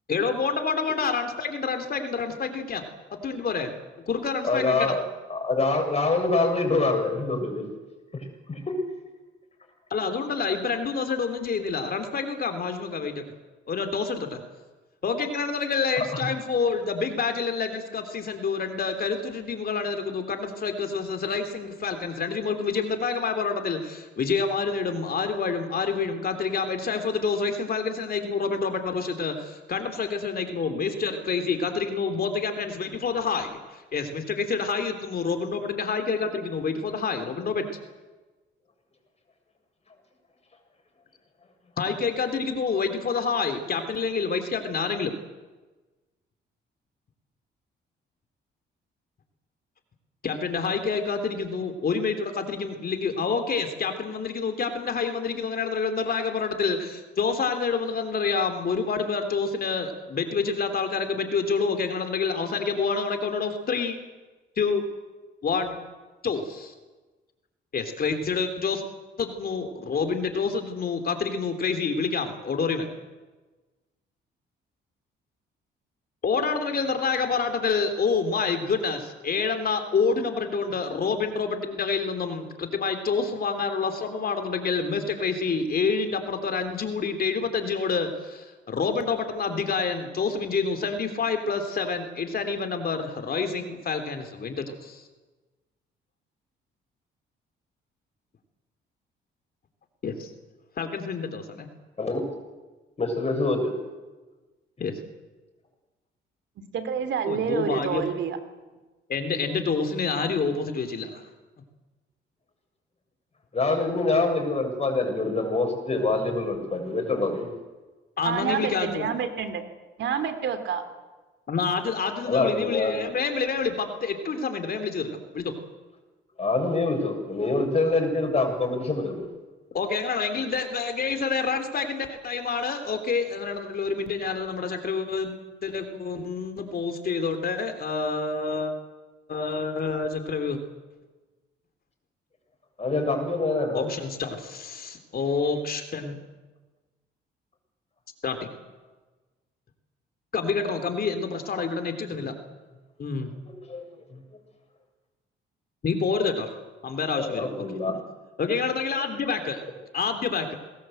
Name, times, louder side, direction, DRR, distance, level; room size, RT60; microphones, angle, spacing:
voice 1, 0.1-3.7 4.1-4.9 9.9-13.2 13.7-14.4 15.0-33.5 33.9-37.6 41.8-45.1 50.2-64.0 64.6-64.9 65.4-65.8 66.2-66.7 67.7-68.8 69.2-72.9 76.2-95.0 100.0-100.3 100.8-101.7 104.8-104.9 107.3-108.0 109.1-111.3 118.2-119.0 121.5-125.5 129.7-135.3 135.6-138.7 139.3-140.6 143.7-146.2 148.2-148.5 150.3-152.3 153.0-153.3 155.8-156.5 156.8-157.5 157.9-158.0 158.4-159.7 159.9-160.5, left 5 dB, 50° left, 7 dB, 3.5 m, -28 dB
voice 2, 4.4-5.0 5.3-7.7 8.1-8.7 16.0-16.1 102.0-102.3 103.0-103.7 113.5-117.5 122.3-123.0 126.4-129.3 142.8-143.9 152.1-152.2 153.4-153.8 157.1-157.9, left 3 dB, 30° left, 4 dB, 7.0 m, -25 dB
voice 3, 106.7-108.4 118.2-119.6 120.0-120.8, right 7 dB, 70° right, 9 dB, 3.2 m, -28 dB
28.0 x 20.0 x 8.0 m, 1.2 s
cardioid pair, 90°, 20 cm